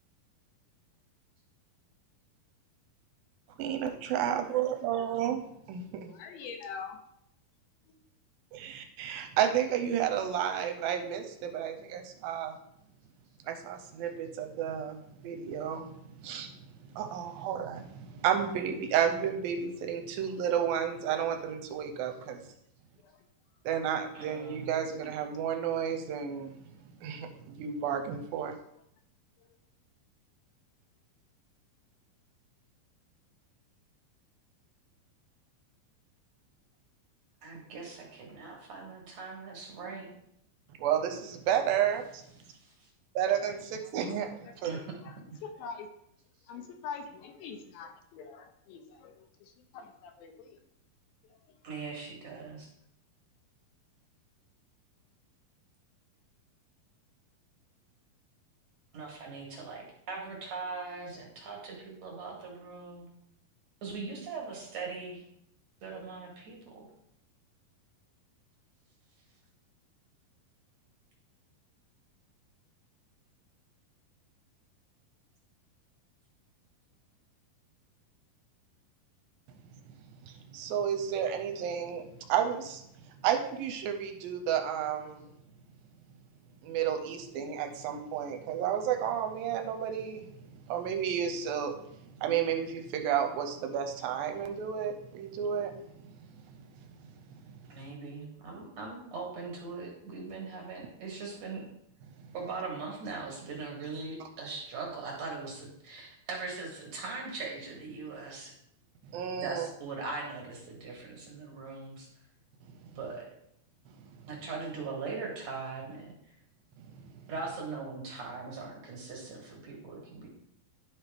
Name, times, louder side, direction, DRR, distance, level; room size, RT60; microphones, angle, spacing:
voice 1, 3.6-6.2 8.5-12.6 13.5-16.6 16.9-22.4 23.7-26.5 27.0-28.6 40.8-42.2 43.2-44.7 80.3-82.8 83.2-85.3 86.6-90.4 90.7-91.8 92.2-95.7 96.0-96.3 97.4-97.6 109.1-109.7 112.7-112.9 113.9-114.2 116.8-117.1, right 9 dB, 85° right, 5 dB, 2.4 m, -32 dB
voice 2, 6.1-7.0 23.0-23.3 25.6-25.7 29.4-29.5 44.4-45.2 45.4-45.9 46.5-50.6, left 6 dB, 80° left, 5 dB, 2.5 m, -44 dB
voice 3, 24.1-24.8 37.4-40.1 42.4-42.9 44.6-45.0 51.6-52.7 58.9-63.1 63.8-65.2 65.8-66.9 97.7-101.7 102.3-108.5 109.4-112.1 113.0-113.3 114.3-116.2 117.3-120.3, right 4 dB, 60° right, -1 dB, 2.1 m, -40 dB
11.0 x 4.5 x 3.5 m, 0.75 s
omnidirectional pair, 4.3 m